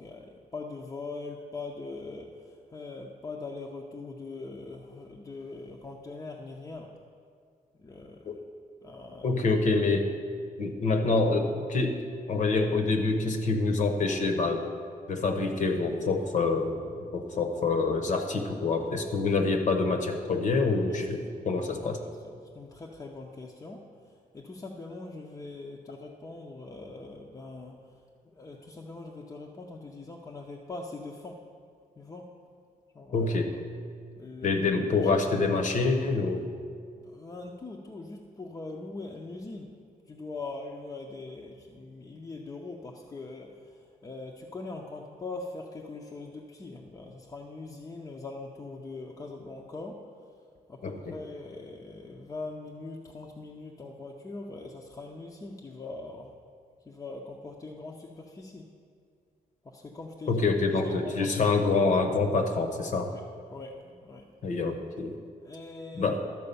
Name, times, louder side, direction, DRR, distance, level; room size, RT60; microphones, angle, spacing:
voice 1, 0.0-6.9 7.8-8.4 8.8-9.6 10.8-10.9 20.9-21.9 22.2-27.9 28.3-31.4 32.0-32.3 32.9-33.5 34.2-35.6 37.0-39.8 40.1-50.0 50.7-56.3 56.9-58.6 59.6-61.4 63.1-63.2 63.5-64.3 65.4-66.2, left 3 dB, 25° left, 0 dB, 0.6 m, -42 dB
voice 2, 9.2-10.1 10.6-12.0 12.3-14.6 15.1-22.0 33.1-33.5 34.4-36.5 50.8-51.2 60.3-63.1 64.4-65.2 66.0-66.2, left 3 dB, 55° left, 5 dB, 1.0 m, -26 dB
12.0 x 4.7 x 6.8 m, 2.1 s
wide cardioid pair, 155°, 16 cm